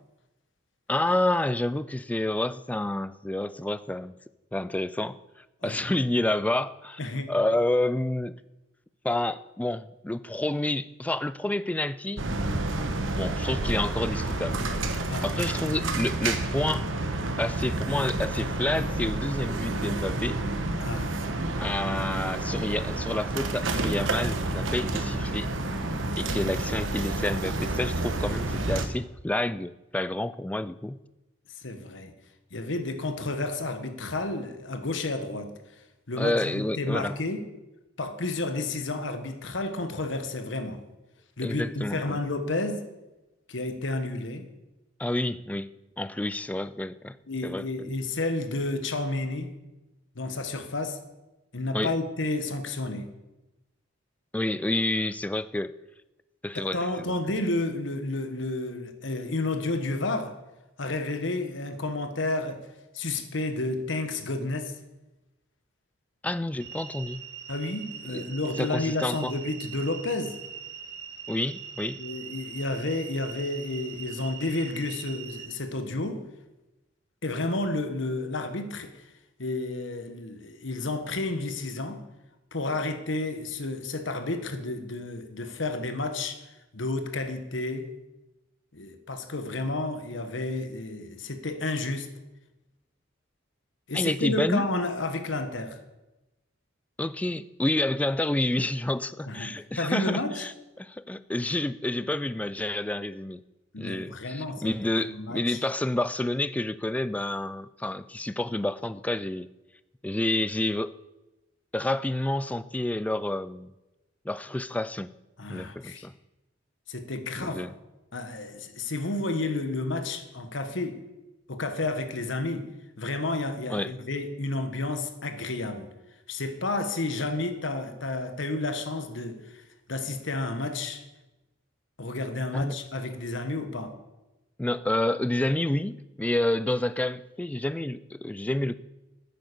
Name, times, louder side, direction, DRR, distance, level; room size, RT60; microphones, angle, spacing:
voice 1, 0.9-4.1 4.5-5.2 5.6-7.0 7.3-8.3 9.0-12.2 13.1-14.7 15.2-16.9 17.4-20.4 21.6-25.5 26.2-31.0 36.2-37.1 41.4-42.2 45.0-45.7 46.0-47.2 47.4-47.6 51.7-51.9 54.3-55.7 56.4-56.9 66.2-67.2 68.1-68.2 68.6-69.3 71.3-72.0 93.9-94.6 97.0-100.5 100.8-103.4 103.8-109.5 110.0-110.9 111.7-113.7 114.3-115.1 115.5-116.1 117.4-117.7 123.7-123.9 132.5-132.8 134.6-138.8, left 1 dB, 5° left, 15 dB, 0.3 m, -29 dB
sound 1, 12.2-28.9, right 2 dB, 80° right, 1.2 m, -29 dB
voice 2, 15.1-15.5 20.8-21.2 26.2-26.5 31.6-32.1 32.5-35.5 36.1-37.4 38.0-40.8 41.4-42.8 43.5-44.5 47.3-49.5 50.1-51.0 51.5-53.1 56.5-60.3 60.8-62.7 62.9-64.7 67.5-70.4 72.0-76.2 77.2-79.0 79.4-82.0 82.5-86.4 86.7-87.9 88.7-92.1 93.9-95.8 99.3-100.5 103.7-104.7 105.1-105.6 115.4-116.1 116.9-117.7 118.1-121.0 121.5-122.7 123.0-125.9 126.3-129.6 129.9-131.0 132.0-133.9, left 2 dB, 70° left, 8 dB, 1.3 m, -31 dB
sound 2, 66.6-75.5, right 7 dB, 60° right, 1.6 m, -42 dB
9.3 x 9.3 x 6.8 m, 1.0 s
head